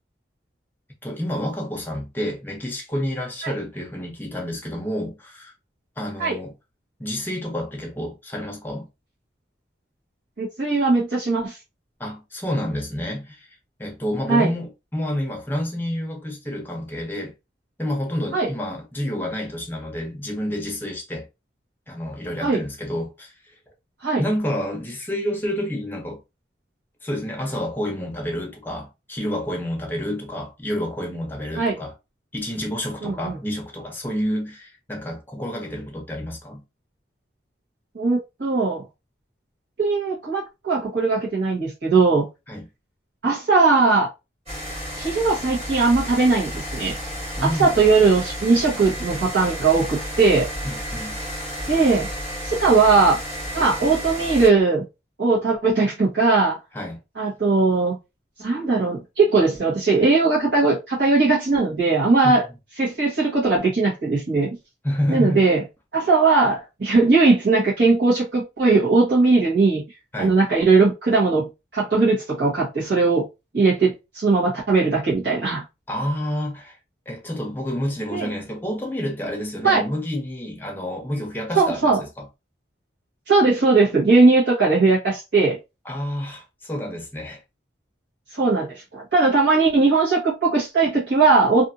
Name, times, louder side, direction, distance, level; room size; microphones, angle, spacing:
voice 1, 1.0-5.5 6.0-6.5 7.0-8.9 12.0-13.5 13.8-17.3 17.8-21.3 21.9-23.3 24.2-26.2 27.0-31.9 32.3-36.6 42.5-42.7 47.4-47.7 50.6-51.2 56.7-57.0 62.2-62.4 64.8-65.5 70.1-70.4 75.9-76.8 77.1-82.3 85.8-87.4, equal, 10° left, 0.7 m, -29 dB
voice 2, 10.4-11.6 14.3-14.5 18.3-18.5 22.4-22.6 24.0-24.2 31.6-31.7 33.0-33.4 37.9-38.8 39.8-42.3 43.2-44.1 44.9-47.0 47.4-50.5 51.7-52.1 52.4-53.2 53.5-54.8 55.2-56.6 57.1-58.0 58.4-62.4 62.8-64.5 65.1-65.6 65.9-69.8 70.2-73.2 73.5-75.6 78.1-78.3 79.6-79.8 81.5-82.0 83.3-85.6 88.3-91.7, right 3 dB, 70° right, 1.2 m, -19 dB
sound 1, 44.5-54.5, equal, 35° right, 1.5 m, -32 dB
2.6 x 2.5 x 2.6 m
head